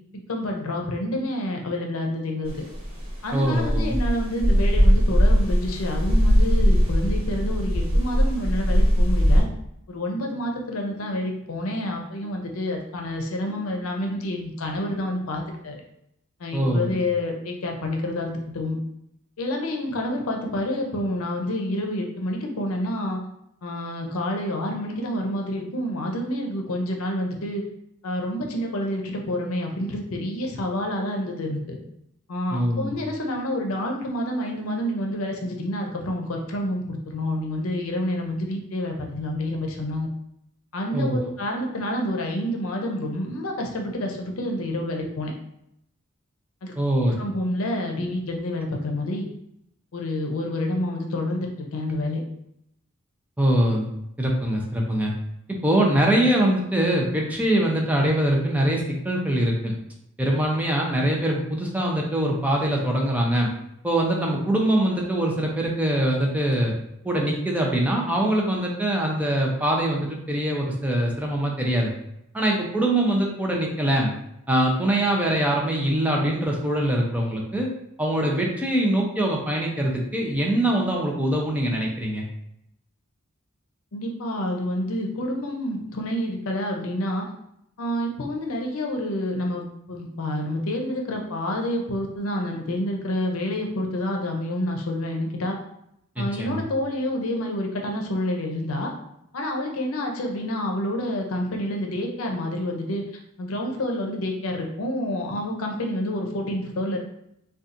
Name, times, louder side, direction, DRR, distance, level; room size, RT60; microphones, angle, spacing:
voice 1, 0.3-2.5 3.2-9.5 9.9-15.7 16.4-18.8 19.4-23.2 23.6-27.6 28.0-31.8 32.3-40.1 40.7-45.3 46.6-46.7 47.2-49.2 49.9-52.2 83.9-87.3 87.8-95.6 96.2-98.9 99.3-103.0 103.4-107.0, left 1 dB, 85° left, 2 dB, 0.6 m, -28 dB
sound 1, 2.5-9.4, equal, 90° right, 1.1 m, -20 dB
voice 2, 3.3-4.0 16.5-17.0 32.5-32.9 40.9-41.3 46.8-47.2 53.4-53.9 54.2-55.1 55.5-59.7 60.2-63.5 63.8-66.7 67.0-71.9 72.3-74.1 74.5-77.7 78.0-82.2 96.2-96.6, right 1 dB, 5° right, -1 dB, 0.5 m, -23 dB
4.0 x 2.3 x 2.5 m, 0.79 s
head